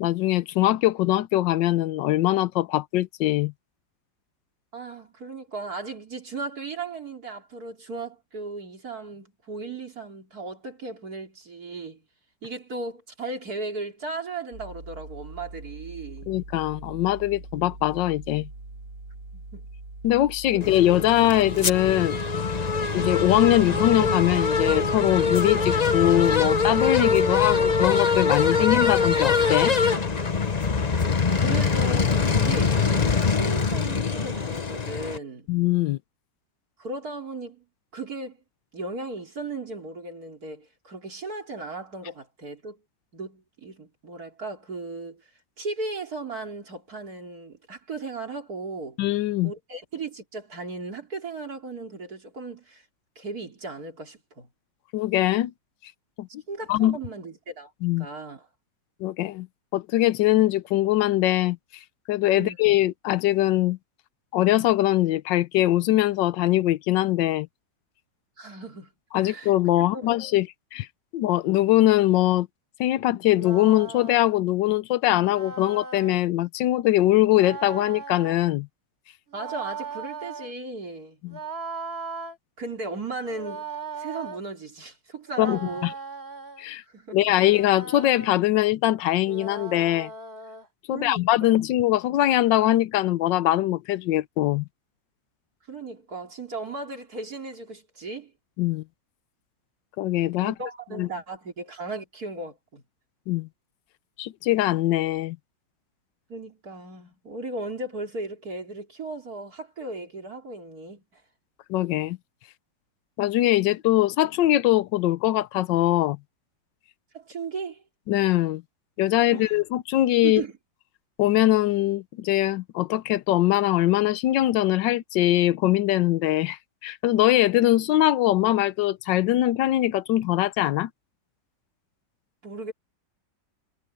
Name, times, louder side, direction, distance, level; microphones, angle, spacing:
voice 1, 0.0-3.5 16.3-18.5 20.0-22.2 22.9-29.7 35.5-36.0 49.0-49.5 54.9-55.5 56.2-56.3 56.7-57.0 57.8-58.1 59.0-59.5 59.7-61.6 62.1-63.8 64.3-67.5 69.1-70.5 70.7-70.9 71.1-72.5 72.8-78.7 81.2-81.4 85.4-85.9 86.6-86.8 87.1-90.1 90.9-94.7 98.6-98.8 100.0-100.5 100.9-101.1 103.3-103.5 104.2-105.4 111.7-112.2 113.2-116.2 118.1-118.6 119.0-120.4 121.2-130.9, left 14 dB, 85° left, 1.3 m, -22 dB
voice 2, 4.7-12.0 12.4-16.3 19.3-19.7 31.4-35.5 36.8-37.7 37.9-38.4 38.7-42.8 43.1-45.2 45.6-49.0 49.4-52.8 53.2-54.5 56.5-57.7 58.0-58.5 62.4-62.6 68.4-68.9 69.2-69.5 69.8-70.1 79.3-81.2 82.6-83.7 84.0-85.9 86.9-87.2 90.9-91.3 95.7-98.3 100.4-102.8 106.3-111.2 117.1-117.8 119.2-119.5 120.2-120.5 132.4-132.7, right 3 dB, 55° right, 3.8 m, -36 dB
sound 1, 14.5-27.9, right 2 dB, 70° right, 4.3 m, -42 dB
sound 2, 20.6-35.2, left 5 dB, 30° left, 0.8 m, -23 dB
sound 3, 73.3-74.3 75.3-76.2 77.3-78.5 79.3-80.5 81.3-82.4 83.3-84.4 85.3-86.6 87.3-88.3 89.3-90.7, right 4 dB, 35° right, 3.4 m, -38 dB
omnidirectional pair, 2.0 m